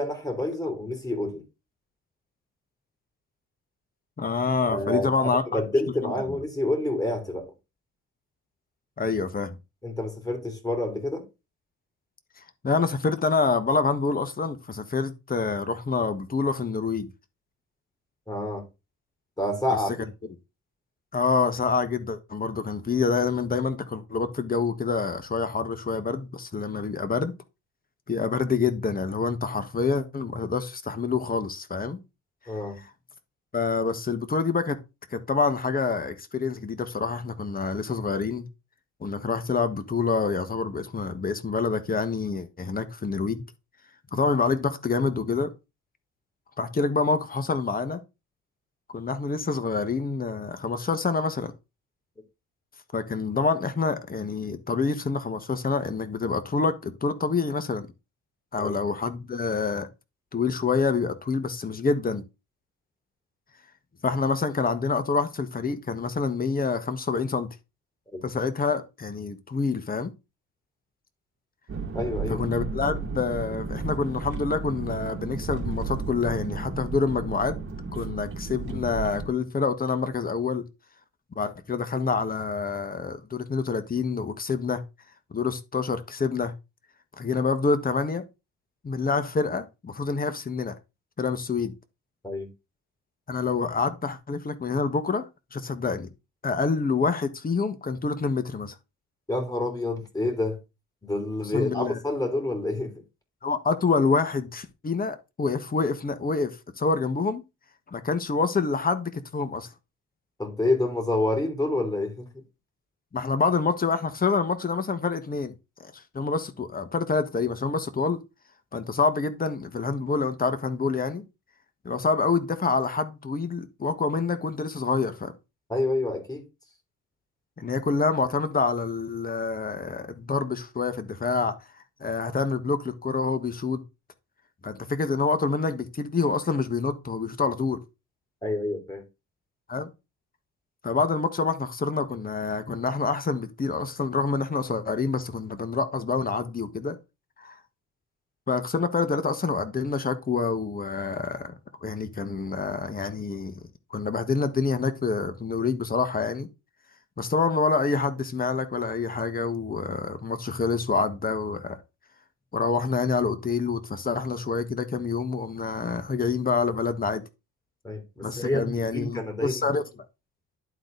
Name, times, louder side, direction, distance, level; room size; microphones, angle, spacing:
voice 1, 0.0-1.4 4.7-7.5 9.8-11.3 18.3-18.7 19.4-20.1 32.5-32.8 58.6-58.8 68.1-68.3 71.9-72.4 92.2-92.5 99.3-100.6 101.0-103.0 110.4-112.3 125.7-126.4 138.4-139.0 167.8-169.6, left 2 dB, 10° left, 3.2 m, -28 dB
voice 2, 4.2-5.6 6.0-6.1 9.0-9.6 12.6-17.1 21.1-27.3 28.1-32.0 33.5-34.8 35.1-38.5 39.0-43.4 44.1-45.5 46.6-48.0 48.9-51.5 52.9-57.9 58.5-59.9 60.3-62.2 64.0-67.5 68.2-70.1 72.3-77.6 77.9-80.6 81.3-84.8 85.3-86.5 87.2-88.2 88.8-90.8 91.2-91.7 93.3-96.1 96.4-98.7 101.5-102.0 103.4-107.4 107.9-109.7 113.1-115.5 115.8-118.2 118.7-121.2 121.8-125.3 127.6-131.5 132.0-133.8 134.6-137.8 139.7-139.9 140.8-147.0 147.4-147.6 148.5-151.5 151.8-153.6 153.9-156.5 157.2-161.8 162.5-167.2 168.2-169.9, left 4 dB, 30° left, 1.3 m, -27 dB
sound 1, 71.7-79.3, right 4 dB, 40° right, 1.9 m, -33 dB
11.5 x 4.0 x 3.9 m
cardioid pair, 90°, 30 cm